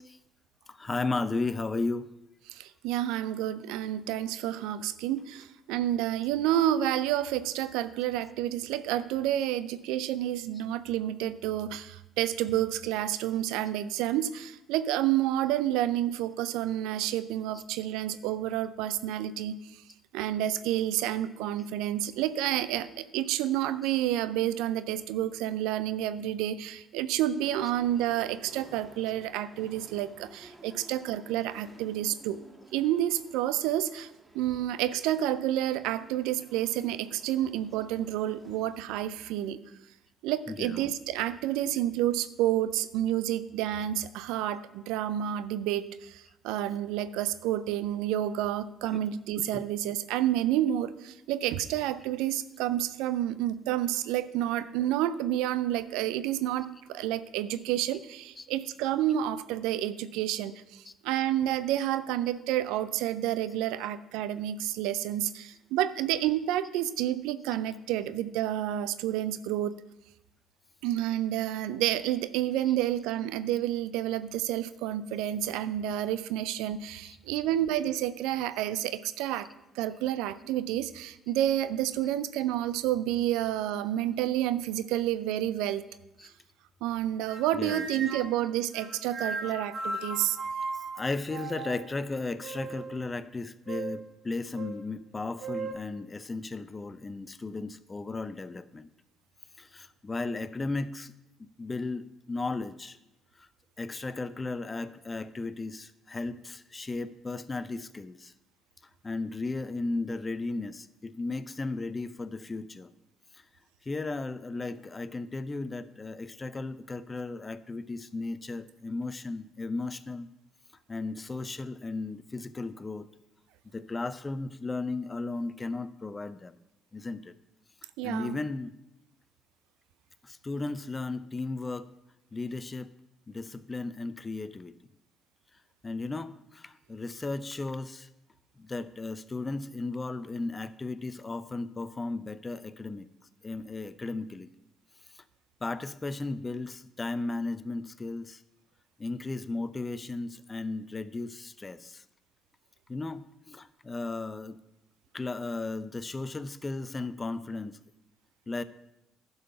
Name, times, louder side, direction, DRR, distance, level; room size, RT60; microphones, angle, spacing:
voice 1, 0.7-2.1 17.5-17.6 23.8-23.9 27.6-27.7 34.4-34.6 40.5-40.9 48.9-49.0 49.4-49.7 60.9-61.0 72.7-72.8 77.0-77.2 77.5-77.6 81.5-81.6 87.5-87.9 90.9-98.9 99.6-101.1 101.4-103.0 103.8-108.3 109.0-112.9 113.9-120.3 120.9-123.1 123.7-126.6 126.9-127.3 128.0-128.7 130.2-131.9 132.3-132.9 133.3-134.7 135.8-138.1 138.6-143.1 143.4-144.5 145.6-148.4 149.0-152.0 152.9-154.6 155.1-157.8 158.5-158.6, left 3 dB, 25° left, 14 dB, 0.6 m, -35 dB
voice 2, 2.5-19.8 20.1-32.4 32.7-34.1 34.3-39.6 40.2-69.8 70.8-79.5 79.7-85.8 86.2-86.3 86.8-90.4 128.0-128.4, right 12 dB, 75° right, 14 dB, 0.4 m, -29 dB
sound 1, 27.4-39.5, right 2 dB, 20° right, 1.8 m, -55 dB
sound 2, 87.3-88.4 88.7-91.9 92.4-93.0 93.7-94.0 94.5-94.8 95.4-95.7, right 3 dB, 55° right, 1.5 m, -37 dB
11.0 x 5.7 x 5.5 m, 0.92 s
hypercardioid pair, 55°, 0 cm